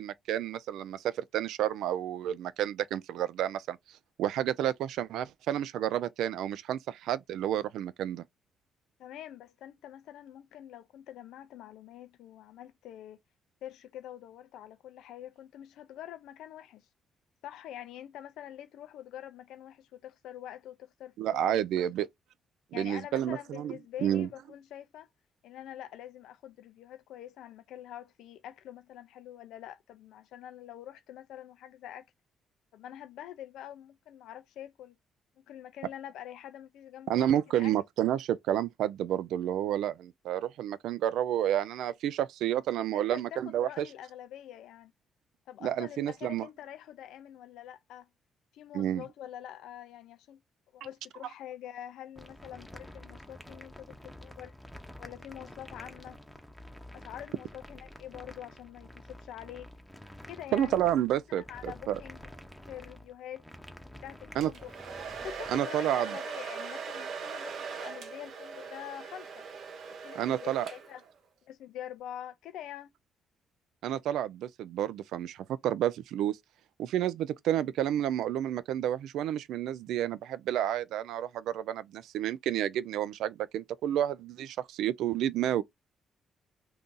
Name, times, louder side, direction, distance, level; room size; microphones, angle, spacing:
voice 1, 0.0-3.8 4.2-8.2 21.2-22.1 22.7-24.3 37.1-43.9 45.6-46.5 48.7-49.0 60.5-62.0 64.4-64.5 65.5-66.1 70.2-70.7 73.8-76.4 76.8-85.6, right 11 dB, 85° right, 0.3 m, -30 dB
voice 2, 9.0-13.2 13.6-16.9 17.4-21.9 22.7-25.1 25.4-32.1 32.7-34.9 35.4-37.7 42.9-44.9 45.5-48.1 48.5-50.4 50.7-54.5 55.0-56.2 56.9-59.7 60.3-60.8 61.4-62.2 62.7-63.4 64.0-64.7 65.2-69.5 70.0-71.0 71.5-72.9, left 11 dB, 85° left, 0.4 m, -45 dB
sound 1, 52.2-65.6, left 1 dB, 5° left, 0.7 m, -49 dB
Domestic sounds home sounds, 64.4-71.1, right 5 dB, 65° right, 0.9 m, -40 dB
2.7 x 2.4 x 3.7 m
cardioid pair, 90°, 0 cm